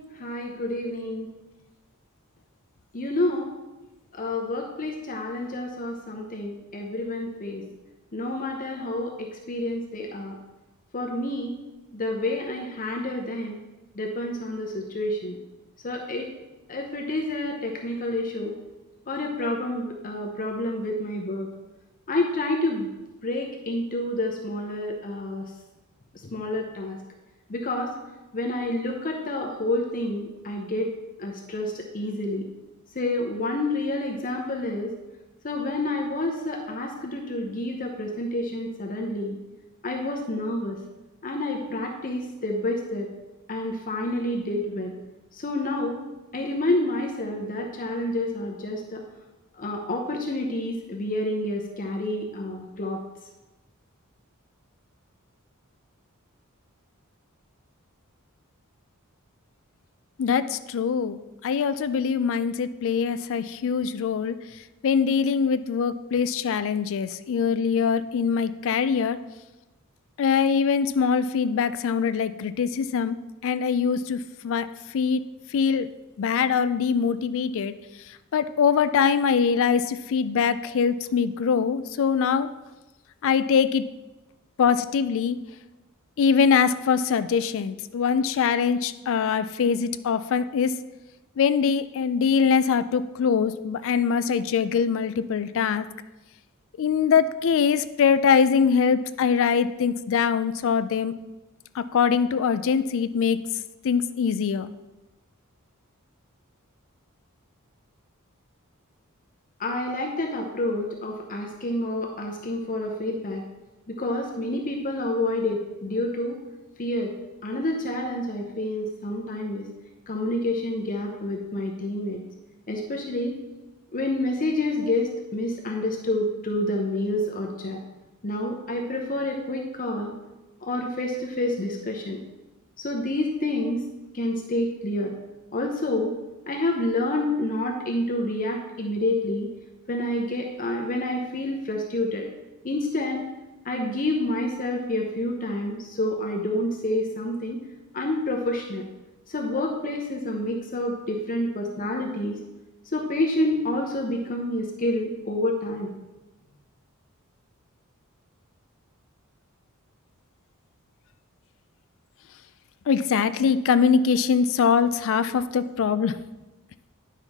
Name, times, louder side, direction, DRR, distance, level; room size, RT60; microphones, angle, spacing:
voice 1, 0.2-1.3 2.9-3.5 4.1-7.6 8.1-10.4 10.9-11.5 11.9-13.6 13.9-15.4 15.8-16.3 16.7-18.5 19.1-21.5 22.1-22.9 23.2-25.4 26.2-27.0 27.5-27.9 28.3-30.9 31.2-32.4 32.9-34.9 35.4-39.4 39.8-40.8 41.2-43.1 43.5-44.9 45.3-46.0 46.3-49.0 49.6-53.0 109.6-113.4 113.9-116.4 116.8-117.1 117.4-119.7 120.1-122.2 122.7-123.4 123.9-127.8 128.2-130.1 130.6-132.2 132.8-133.8 134.1-135.1 135.5-136.1 136.5-139.5 139.9-142.3 142.6-143.3 143.6-147.6 147.9-148.8 149.3-152.4 152.9-155.9, left 1 dB, 40° left, 0 dB, 0.8 m, -28 dB
voice 2, 60.2-61.2 61.4-64.4 64.8-69.2 70.2-73.2 73.4-74.7 74.9-75.2 75.5-75.9 76.2-77.7 78.3-82.5 83.2-83.9 84.6-85.4 86.2-90.8 91.4-95.9 96.8-101.1 101.8-103.4 103.8-104.7 162.9-166.2, left 6 dB, 65° left, 12 dB, 0.4 m, -23 dB
9.8 x 5.6 x 3.5 m, 1.1 s
head